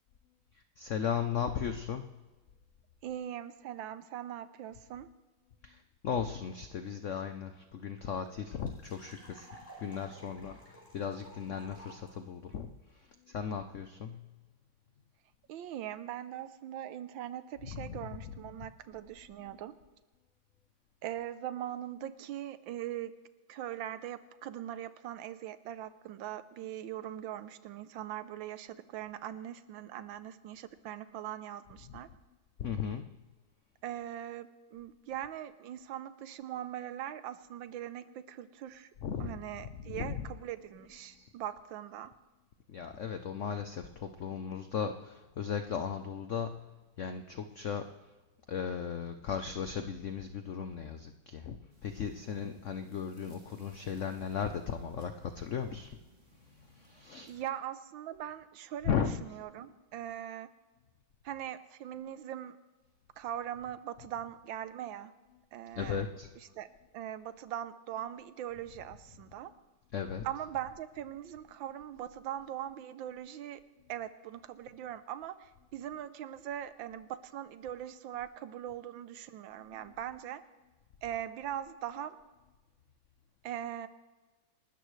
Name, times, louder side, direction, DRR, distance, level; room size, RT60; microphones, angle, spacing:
voice 1, 0.5-2.1 5.6-14.3 17.6-18.3 32.6-33.1 39.0-39.4 39.7-40.2 41.1-41.3 42.7-46.7 47.0-47.9 48.5-51.6 51.8-56.0 56.5-57.3 58.8-59.2 65.8-66.3 69.9-70.3, left 7 dB, 85° left, 8 dB, 0.6 m, -36 dB
voice 2, 3.0-5.1 15.5-19.7 21.0-23.2 23.5-32.1 33.8-38.9 39.2-42.1 57.3-60.5 61.2-62.6 63.2-65.1 65.5-66.0 66.6-66.7 66.9-69.5 70.2-73.6 73.9-80.4 81.0-82.2 83.4-83.9, right 11 dB, 75° right, 13 dB, 1.5 m, -41 dB
sound 1, 7.3-7.4 7.6-7.7 8.0-12.1, right 1 dB, 5° left, 4.8 m, -53 dB
sound 2, 51.7-57.4, right 1 dB, 20° right, 2.7 m, -61 dB
28.0 x 13.0 x 3.2 m, 1.2 s
omnidirectional pair, 2.2 m